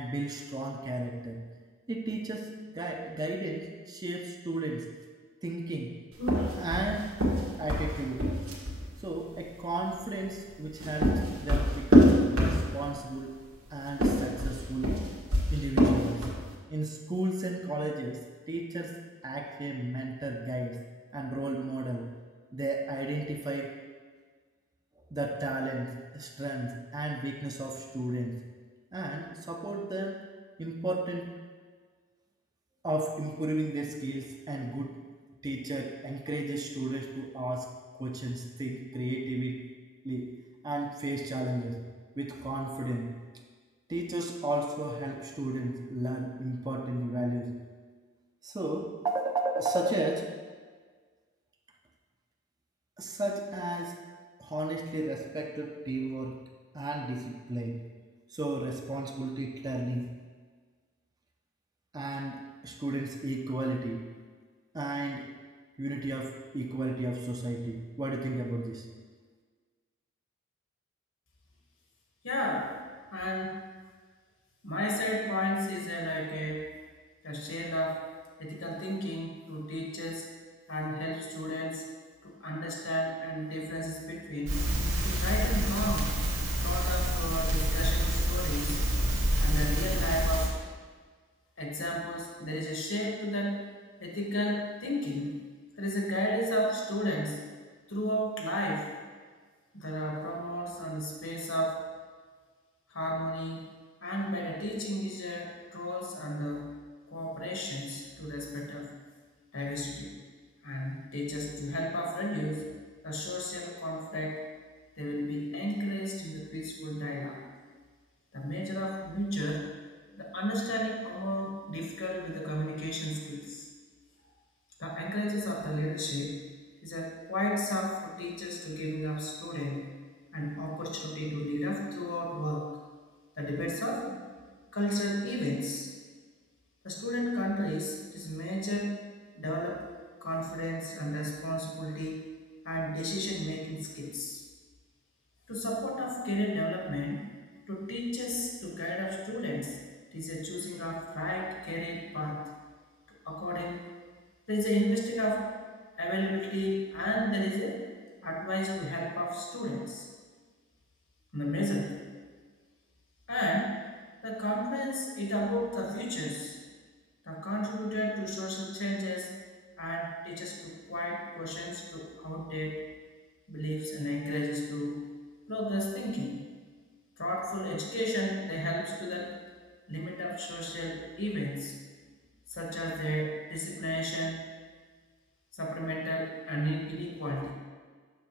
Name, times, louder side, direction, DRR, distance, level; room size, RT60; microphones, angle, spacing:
voice 1, 0.0-1.5 1.9-4.9 5.4-6.0 6.5-7.2 7.6-8.3 9.0-13.4 13.7-15.0 15.5-16.3 16.7-20.8 21.1-22.1 22.5-23.8 25.1-28.4 28.9-30.2 30.6-31.4 32.8-35.0 35.4-39.7 40.0-40.4 40.6-41.9 42.2-43.1 43.9-47.6 48.4-50.4 53.0-54.0 54.4-56.4 56.7-57.9 58.3-60.2 61.9-64.1 64.7-65.3 65.8-68.9, right 1 dB, 20° right, 3 dB, 0.4 m, -34 dB
sound 1, 6.2-8.8 10.5-13.0 13.9-16.5, equal, 85° right, 1.6 m, -24 dB
voice 2, 72.2-72.7 73.1-73.6 74.6-76.6 77.2-78.0 78.4-80.3 80.7-81.8 82.2-84.6 85.0-86.1 86.6-88.8 89.4-90.5 91.6-93.6 94.0-95.4 95.8-97.4 97.9-98.9 99.7-101.8 102.9-103.7 104.0-106.7 107.1-108.9 109.5-110.1 110.6-112.7 113.0-114.4 115.0-117.4 118.3-119.7 120.1-123.7 124.8-126.4 126.8-129.9 130.3-132.7 133.4-134.2 134.7-135.9 136.8-139.0 139.3-139.8 140.2-142.2 142.6-144.4 145.5-147.3 147.7-149.8 150.1-152.4 153.2-153.8 154.5-155.5 156.0-157.8 158.2-160.1 161.3-162.1 163.3-163.8 164.2-166.6 167.2-169.3 169.8-172.8 173.5-175.0 175.5-176.4 177.2-179.3 179.9-181.7 182.5-184.5 185.5-187.5, equal, 65° left, -1 dB, 1.2 m, -33 dB
Crackle, 84.5-90.5, equal, 60° right, 1.1 m, -28 dB
6.7 x 6.5 x 3.0 m, 1.5 s
head